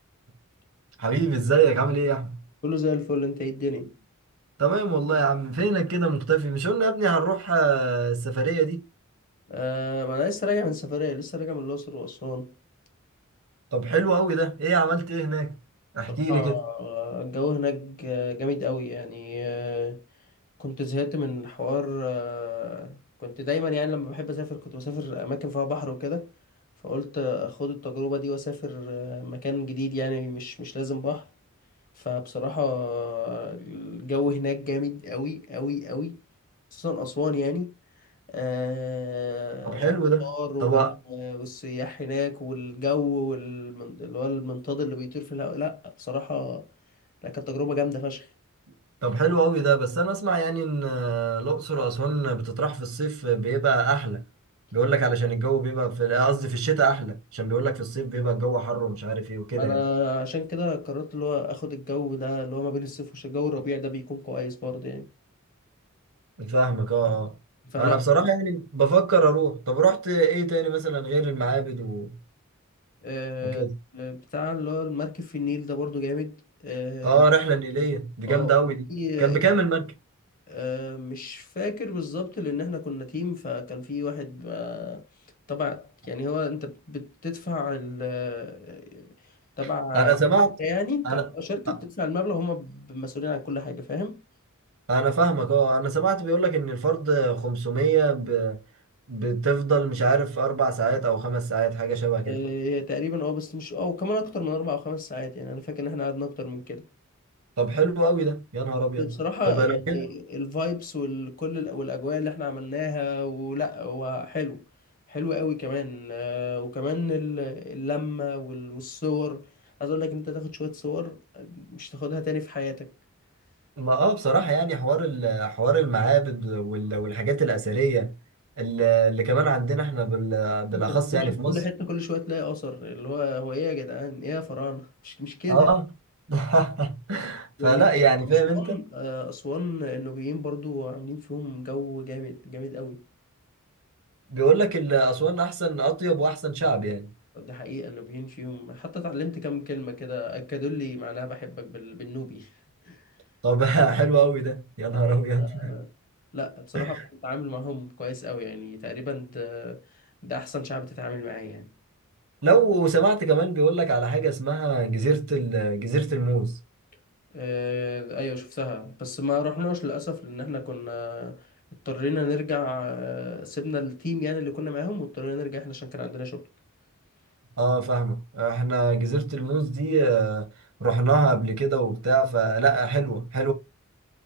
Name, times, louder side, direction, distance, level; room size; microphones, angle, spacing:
voice 1, 1.0-2.4 4.6-8.8 13.7-15.6 15.9-16.6 39.6-40.3 40.6-40.9 49.0-54.2 54.7-59.8 66.4-67.3 67.8-72.1 73.4-73.7 77.0-78.8 79.2-79.9 89.9-90.5 91.0-91.3 94.9-98.6 99.1-102.4 107.6-109.1 109.5-110.1 123.8-128.1 128.6-131.6 135.5-135.8 136.3-138.8 144.3-147.1 153.4-155.8 156.7-157.0 162.4-166.5 177.6-180.5 180.8-183.5, right 4 dB, 80° right, 1.0 m, -23 dB
voice 2, 2.6-3.9 9.5-12.5 16.1-20.0 20.6-26.3 26.8-31.2 32.0-36.2 36.7-37.7 38.3-39.8 40.2-40.8 41.1-46.7 47.2-48.3 59.5-65.1 67.7-68.0 73.0-73.6 73.9-77.2 78.3-78.5 78.9-79.4 80.5-85.0 85.5-89.1 89.6-90.1 90.6-94.2 102.2-106.8 109.0-114.6 115.1-119.5 119.8-122.9 130.7-135.7 137.6-137.8 138.2-143.0 147.3-152.5 152.8-153.0 154.9-155.9 156.3-159.8 160.2-161.7 167.3-171.4 171.9-176.5, left 3 dB, 40° left, 0.9 m, -30 dB
3.7 x 2.1 x 3.7 m
head